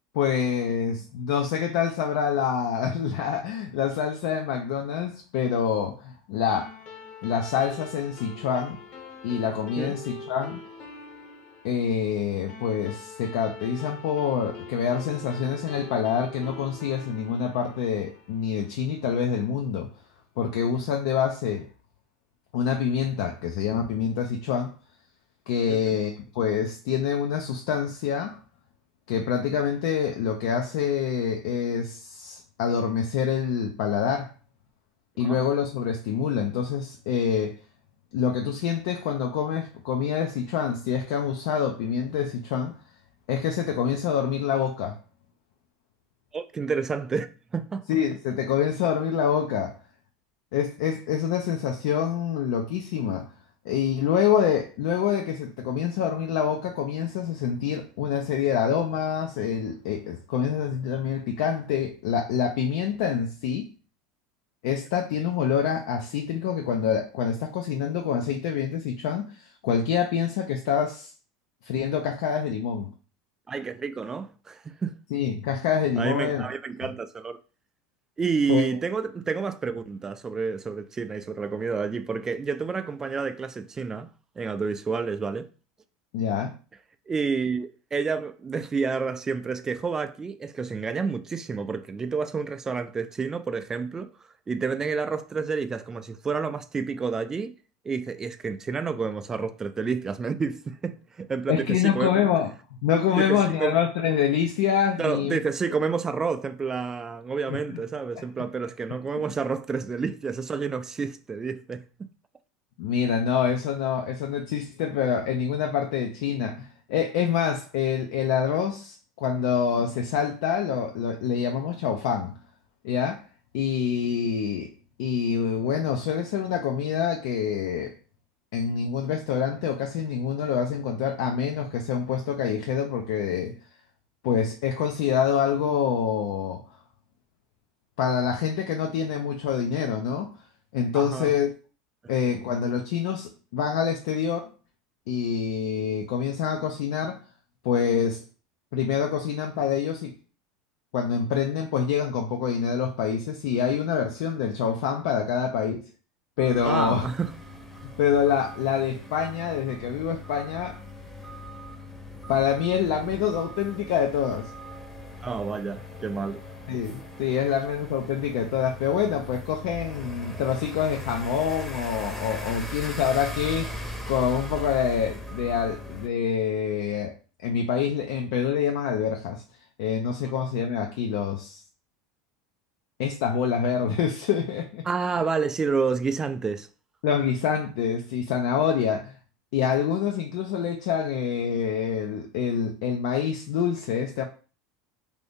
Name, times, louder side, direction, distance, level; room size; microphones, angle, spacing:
voice 1, 0.1-6.7 7.2-8.8 9.2-10.6 11.6-19.9 20.4-21.7 22.5-24.7 25.5-28.4 29.1-34.3 35.2-37.6 38.1-42.8 43.3-45.0 47.9-49.8 50.5-53.3 53.7-63.6 64.6-69.3 69.6-71.1 71.6-72.9 75.1-76.4 76.8-76.9 78.5-78.7 86.1-86.6 101.5-102.5 102.8-105.4 107.5-107.8 108.2-108.3 109.1-109.2 112.8-122.4 122.8-123.2 123.5-124.7 125.0-127.9 128.5-133.5 134.2-136.6 138.0-140.3 140.7-141.5 142.1-144.5 145.1-147.2 147.6-148.2 148.7-150.1 150.9-155.8 156.4-157.0 158.0-160.8 162.3-164.5 166.7-177.1 177.4-179.4 179.8-181.6 183.0-184.9 187.0-189.2 189.5-194.2, left 8 dB, 75° left, 0.4 m, -26 dB
sound 1, 6.5-19.2, left 4 dB, 50° left, 0.8 m, -43 dB
voice 2, 46.3-47.9 73.5-74.9 76.0-77.4 78.2-84.1 84.4-85.5 87.1-94.1 94.5-97.5 97.8-102.2 103.2-103.8 105.0-111.8 140.9-141.3 156.6-157.3 165.2-166.4 184.8-186.7, right 5 dB, 20° right, 0.3 m, -29 dB
sound 2, 156.4-176.1, left 1 dB, 10° left, 0.8 m, -40 dB
2.7 x 2.6 x 3.4 m
hypercardioid pair, 100°, 2 cm